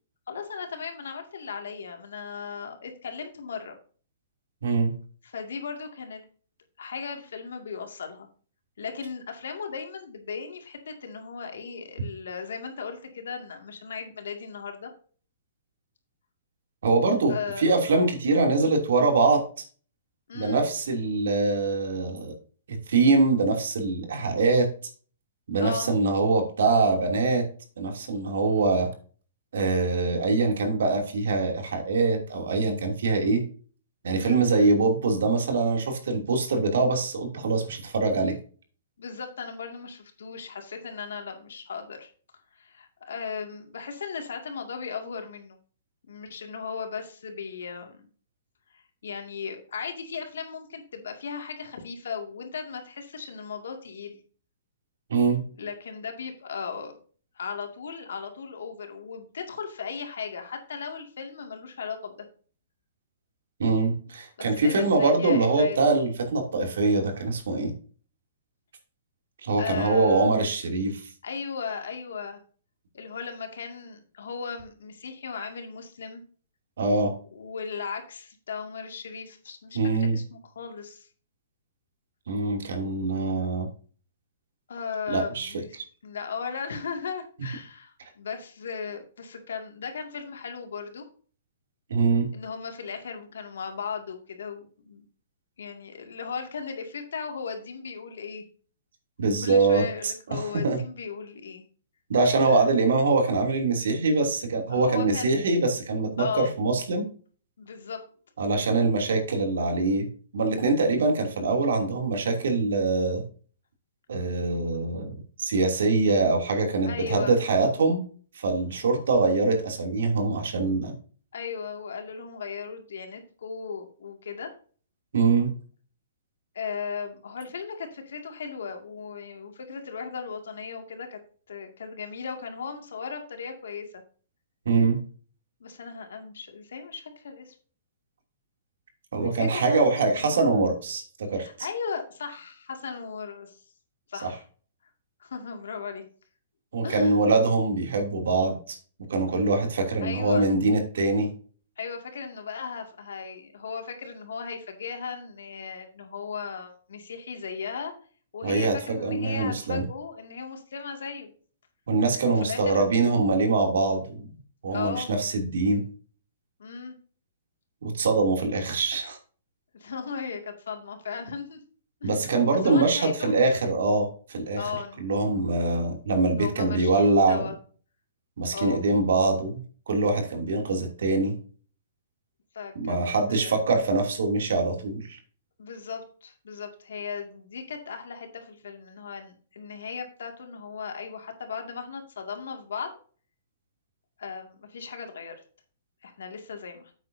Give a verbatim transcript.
خلاص انا تمام، انا عملت اللي عليا، ما انا اتكلمت مرة. مم. فدي برضو كانت حاجة الفيلم بيوصلها. لكن افلامه دايما بتضايقني في حتة ان هو ايه ال- زي ما انت قلت كده، ان مش انا عيد ميلادي النهاردة. هو برضو في أه... افلام كتيرة نزلت ورا بعض مم. بنفس ال الثيم، بنفس الايحاءات، بنفس اه. ان هو بتاع بنات، بنفس ان هو آه، ايا كان بقى فيها ايحاءات او ايا كان فيها ايه. يعني فيلم زي بوبوس ده مثلا، انا شفت البوستر بتاعه بس قلت خلاص مش هتفرج عليه. بالظبط، انا برضو ما شفتوش، حسيت ان انا لا مش هقدر. أم، بحس ان ساعات الموضوع بيأفور منه، مش ان هو بس بي يعني عادي في افلام ممكن تبقى فيها حاجة خفيفة وانت ما تحسش ان الموضوع تقيل. مم. لكن ده بيبقى على طول على طول اوفر، وبتدخل في اي حاجة حتى لو الفيلم ملوش علاقة بده. مم. كان بس في فيلم برضو زي اللي هو زي بتاع الفتنة الطائفية ده، كان اسمه ايه؟ اللي هو كان هو وعمر أم... الشريف. ايوه ايوه، اللي هو لما كان هو مسيحي وعامل مسلم، اه. والعكس بتاع عمر الشريف، بس مش فاكرة مم. اسمه خالص. مم. كان آه، لا مش أم... فاكر. لا اولا. بس بس كان ده كان فيلم حلو برضو، مم. ان هما في الاخر كانوا مع بعض وكده و... يعني اللي هو كان الإفيه بتاعه هو الدين بيقول ايه، كل شوية بالظبط. يقولك هو الدين بيقول ايه. ده عشان هو عادل إمام هو كان عامل المسيحي، بس كان هو كان هو مسيحي كان بس كان متنكر اه، في مسلم بالظبط. علشان المشاكل اللي عليه. هما الاتنين تقريبا كان في الأول عندهم مشاكل آه، آه، سياسية أو حاجة كانت بتهدد ايوه حياتهم، فالشرطة غيرت أساميهم عشان. ايوه، وقالوا لهم غيروا ديانتكم وكده. مم. آم، هو الفيلم كانت فكرته حلوة و- وفكرة الوحدة الوطنية وكده كانت كانت جميلة، وكان هو مصورها بطريقة كويسة. مم. بس انا ه- أنا مش ازاي مش فاكرة الاسم. هو كان ازاي مش حاجة فاكرة وحاجة، الاسم. حسن ومرقص افتكرت. ايوه صح، حسن ومرقص، صح. صح. برافو عليك. وكان ولادهم بيحبوا بعض، وكانوا كل واحد فاكر إن هو ايوه من دين التاني. ايوه، فاكر انه بقى هف... هي... هو فاكر ان هو هيفاجئها ان ان هو مسيحي زيها، وهي وهي فاكرة هتفاجئه ان إن هي هي مسلمة، هتفاجئه ان هي مسلمة زيه. والناس كانوا وفي الاخر مستغربين هم ليه مع بعض وهم مش اه. نفس الدين، امم. واتصدموا في الآخر. هي كانت صدمة فعلا. بس كان بس برضو هما المشهد في كأنهم الآخر، اه في الآخر اه كلهم آه لما البيت هما كان ماشيين بيولع سوا. وماسكين اه، ايدين بعض وكل واحد كان بينقذ التاني، ما فكانت حدش فكر في نفسه ومشي على طول. بالظبط بالظبط، هي دي كانت احلى حتة في الفيلم، ان هو النهاية بتاعته ان هو ايوه حتى بعد ما احنا اتصدمنا في بعض، آم، مفيش حاجة اتغيرت، احنا لسه زي ما احنا.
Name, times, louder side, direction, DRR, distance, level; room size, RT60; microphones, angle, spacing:
voice 1, 0.3-3.8 5.2-6.2 6.8-8.3 8.8-14.9 17.3-18.1 20.3-20.6 25.6-25.9 34.2-34.8 39.0-42.1 42.5-45.6 46.1-48.1 48.7-54.2 55.6-56.9 57.4-62.3 64.4-65.8 69.6-70.3 71.2-72.4 72.9-76.2 77.3-79.8 80.1-81.1 84.7-91.0 92.3-95.0 95.6-98.4 99.4-101.6 102.4-102.6 104.7-105.4 106.2-106.5 107.6-108.0 116.8-117.4 121.3-124.5 126.5-131.2 131.5-134.0 135.6-137.5 139.2-139.8 140.3-140.6 141.3-143.6 144.1-144.4 145.2-146.0 146.8-147.1 150.0-150.5 151.8-157.9 158.3-161.3 162.4-162.8 164.7-165.1 166.6-167.0 169.7-171.6 172.0-172.1 172.5-173.6 174.6-175.0 176.4-177.5 178.5-178.8 182.5-183.0 183.3-183.5 185.6-193.0 194.2-195.3 196.0-196.8, left 6 dB, 80° left, 4 dB, 2.2 m, -36 dB
voice 2, 4.6-4.9 16.8-19.4 20.3-22.3 22.7-24.7 25.5-27.5 27.8-28.9 29.5-33.4 34.0-38.4 55.1-55.4 63.6-67.7 69.4-71.0 76.8-77.1 79.7-80.2 82.3-83.7 85.1-85.5 91.9-92.3 99.2-100.8 102.1-107.0 108.4-110.1 110.3-113.2 114.1-118.0 118.3-120.9 125.1-125.5 134.6-135.0 139.1-141.5 144.2-144.3 146.7-148.8 149.1-151.3 158.4-159.8 161.9-164.3 164.6-165.8 167.8-169.2 172.0-174.6 175.0-177.5 178.4-179.6 179.9-181.4 182.7-185.2, right 3 dB, 75° right, 3 dB, 2.8 m, -23 dB
10.0 x 8.0 x 2.7 m, 0.41 s
hypercardioid pair, 150°, 0 cm